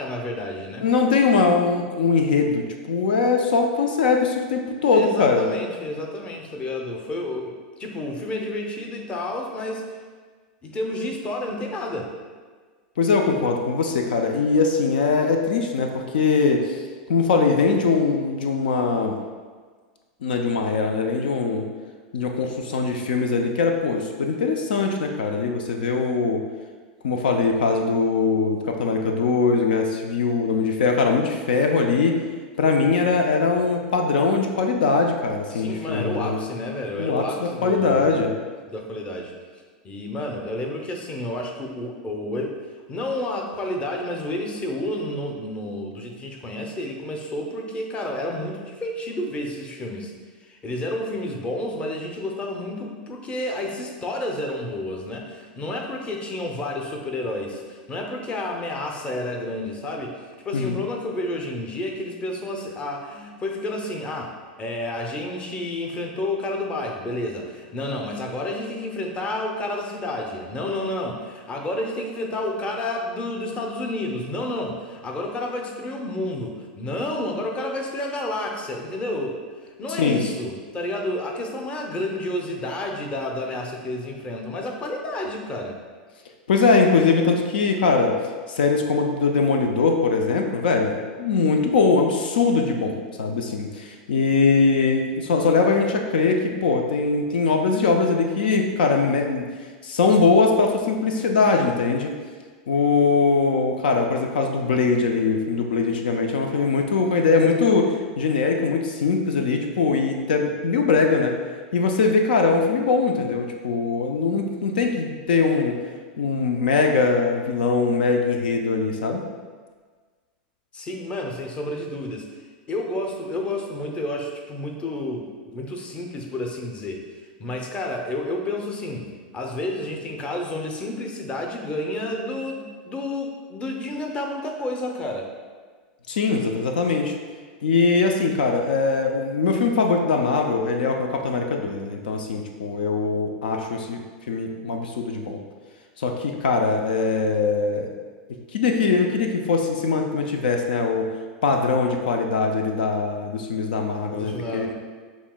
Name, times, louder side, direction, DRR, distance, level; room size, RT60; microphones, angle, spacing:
voice 1, 0.0-0.9 4.9-10.0 10.6-12.1 35.5-38.3 38.7-39.3 39.8-42.6 42.9-50.1 50.4-60.2 60.4-64.3 64.6-79.4 79.6-85.8 120.7-122.2 122.7-127.0 127.4-129.0 129.3-135.3 154.1-154.7, left 1 dB, 25° left, 2 dB, 0.7 m, -30 dB
voice 2, 0.8-5.5 13.0-16.8 17.1-19.2 20.2-21.7 22.1-26.4 27.0-32.2 32.6-36.4 36.9-38.3 60.5-60.8 80.0-80.2 86.5-88.2 88.5-99.5 99.8-102.1 102.7-111.4 111.7-115.8 116.2-119.2 136.1-137.2 137.6-145.4 146.0-147.9 148.5-151.1 151.4-154.7, left 4 dB, 85° left, 3 dB, 0.4 m, -21 dB
6.9 x 3.0 x 2.3 m, 1.5 s
hypercardioid pair, 115°, 5 cm